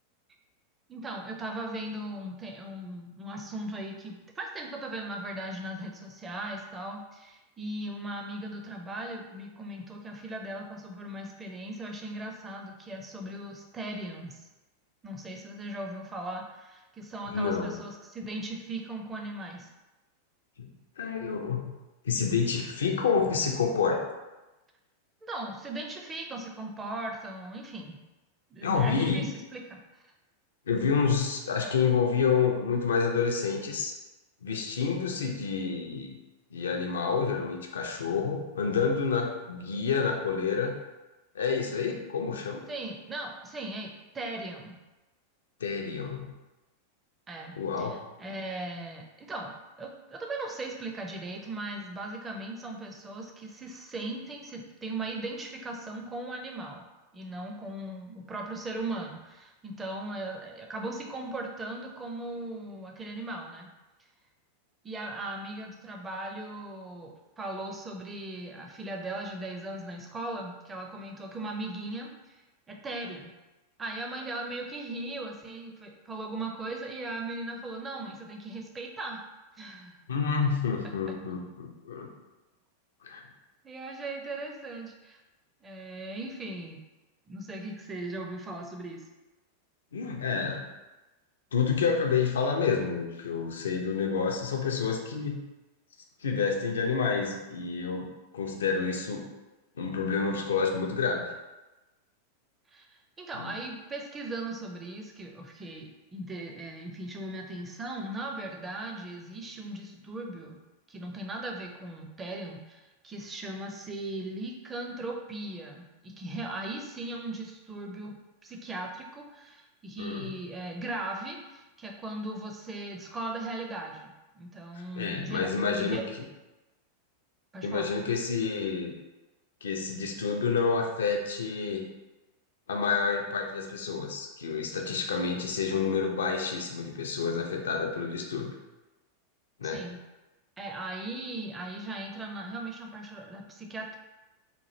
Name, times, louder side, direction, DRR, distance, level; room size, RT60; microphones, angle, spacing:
voice 1, 0.9-14.4 15.0-19.7 25.2-28.0 28.5-30.1 42.7-44.8 47.3-56.8 57.1-63.7 64.8-72.4 72.7-73.3 73.8-79.2 79.5-80.0 83.6-85.2 85.6-86.8 87.3-89.0 102.7-110.6 110.9-125.5 125.8-126.0 127.5-127.9 139.6-140.0 140.6-144.0, right 2 dB, 15° right, 1 dB, 0.5 m, -38 dB
voice 2, 17.3-17.8 20.6-21.7 22.0-24.0 28.6-29.3 30.7-33.9 34.4-36.2 36.5-40.8 41.3-42.6 45.6-46.3 47.6-47.9 80.1-82.1 83.0-83.2 89.9-90.7 91.5-95.4 96.2-99.3 99.8-101.3 103.4-103.5 120.0-120.3 124.8-126.0 127.6-128.9 129.6-131.9 132.7-138.5 139.6-139.8, left 5 dB, 65° left, 2 dB, 0.4 m, -29 dB
3.0 x 2.4 x 2.8 m, 1.1 s
figure-of-eight pair, 90°, 0 cm